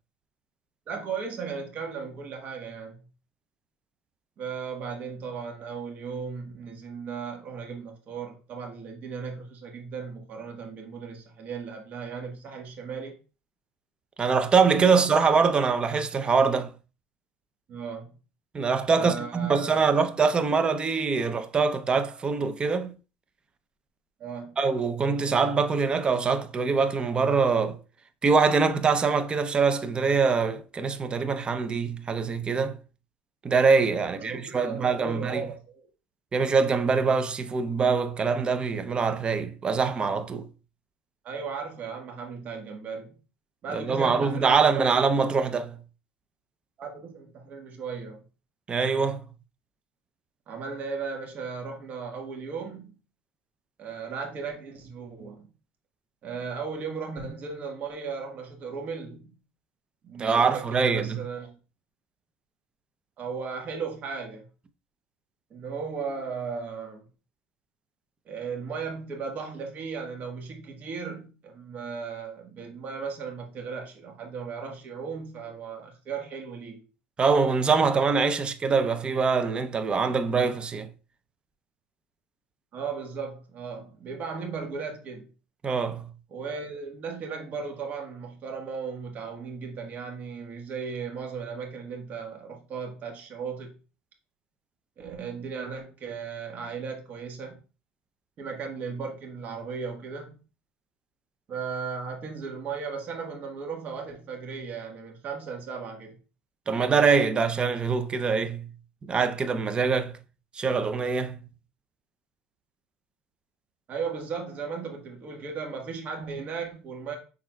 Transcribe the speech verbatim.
لا كويسة، كانت كاملة من كل حاجة يعني. فبعدين طبعا أول يوم نزلنا رحنا جبنا فطار. طبعا الدنيا هناك رخيصة جدا مقارنة بالمدن الساحلية اللي قبلها، يعني بالساحل الشمالي. انا رحتها قبل كده الصراحه برضه، انا لاحظت الحوار ده. اه. انا رحتها كذا مره، بس ف... انا رحت اخر مره دي رحتها كنت قاعد في فندق كده، اه. او كنت ساعات باكل هناك او ساعات كنت بجيب اكل من بره. في واحد هناك بتاع سمك كده في شارع اسكندريه، كان اسمه تقريبا حمدي حاجه زي كده. ده رايق يعني، بيعمل شويه بقى جمبري. بيعمل شويه جمبري بقى والسي فود بقى والكلام ده، بيعملوا على الرايق، بيبقى زحمه على طول. ايوه عارفه يا عم حمدي بتاع الجمبري. بعد ده كشك معروف، ده التحرير عالم من بشوية. اعلام مطروح ده. بعد كشك التحرير بشوية. ايوه. عملنا ايه بقى يا باشا؟ رحنا اول يوم، آه، انا قعدت هناك اسبوع. آه، اول يوم رحنا نزلنا المية، رحنا شاطئ رومل. اه بيقول عارفه لك هنا رايق ده. مثلا، هو حلو في حاجة، ان هو آه، المية بتبقى ضحلة فيه، يعني لو مشيت كتير ما المية مثلا ما بتغرقش لو حد ما بيعرفش يعوم، فهو اختيار حلو ليه. اه ونظامها كمان عيشش كده، بيبقى فيه بقى ان انت بيبقى عندك برايفسي. اه بالظبط، اه بيبقى عاملين برجولات كده. اه. والناس هناك برضو طبعا محترمة ومتعاونين جدا، يعني مش زي معظم الأماكن اللي أنت رحتها بتاعت الشواطئ. آه، الدنيا هناك آه، عائلات كويسة، في مكان للباركن العربية وكده. فهتنزل المية، بس احنا كنا بنروح في أوقات الفجرية، يعني من خمسة لسبعة كده. طب ما ده رايق ده، عشان الهدوء كده ايه، قاعد كده بمزاجك تشغل اغنية. أيوه بالظبط، زي ما أنت كنت بتقول كده، مفيش حد هناك والمية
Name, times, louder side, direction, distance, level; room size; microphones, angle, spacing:
voice 1, 0.9-3.0 4.4-13.2 17.7-18.1 19.0-19.8 24.2-24.6 34.1-35.8 41.2-43.2 43.6-45.0 46.8-48.2 50.5-53.0 53.8-55.5 56.2-59.4 60.0-61.6 63.2-64.5 65.5-67.1 68.2-76.8 82.7-85.3 86.3-93.8 95.0-97.6 98.4-100.4 101.5-106.2 113.9-117.2, right 5 dB, 45° right, 1.3 m, -36 dB
voice 2, 14.2-16.8 18.5-23.0 24.6-27.8 28.2-32.8 33.4-35.4 36.3-40.5 43.7-45.8 48.7-49.3 60.2-61.2 77.2-80.9 85.6-86.0 106.7-108.7 109.0-110.2 110.5-111.5, right 5 dB, 25° right, 0.6 m, -24 dB
6.0 x 3.5 x 2.3 m
supercardioid pair, 110°, 4 cm